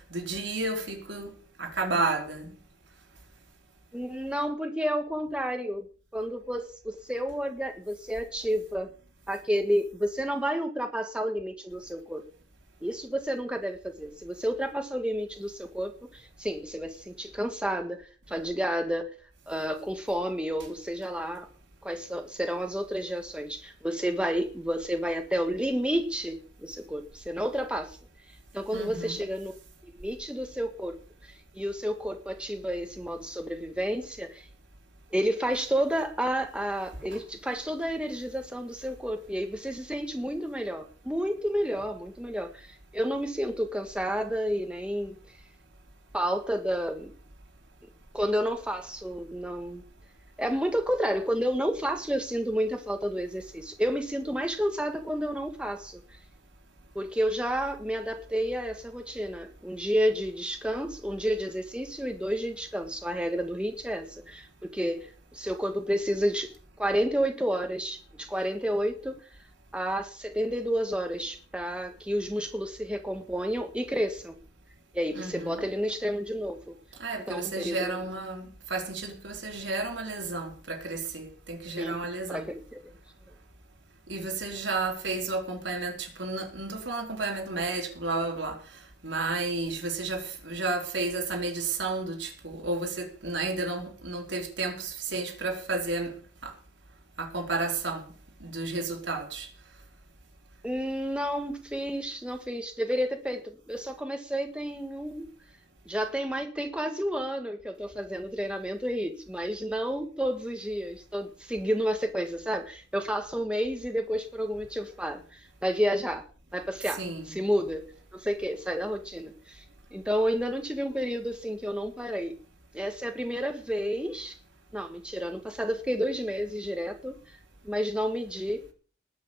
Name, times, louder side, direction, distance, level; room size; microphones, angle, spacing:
voice 1, 0.1-1.3 1.6-2.6 28.7-29.3 75.1-75.6 77.0-82.5 84.1-88.6 89.0-96.1 96.4-96.5 97.2-98.0 98.4-99.5 117.0-117.4, right 3 dB, 85° right, 4.3 m, -32 dB
voice 2, 3.9-5.9 6.1-8.9 9.3-12.3 12.8-18.0 18.3-19.1 19.5-21.5 21.8-28.0 28.5-29.6 30.0-31.0 31.3-34.4 35.1-45.2 46.1-47.1 48.1-49.8 50.4-56.0 56.9-66.5 66.8-69.2 69.7-74.4 74.9-76.7 77.3-78.0 81.8-82.8 100.6-105.3 105.8-116.2 116.5-117.0 117.3-119.6 119.9-122.3 122.7-124.4 124.7-127.2 127.6-128.7, equal, 5° right, 1.6 m, -30 dB
19.5 x 6.6 x 8.6 m
head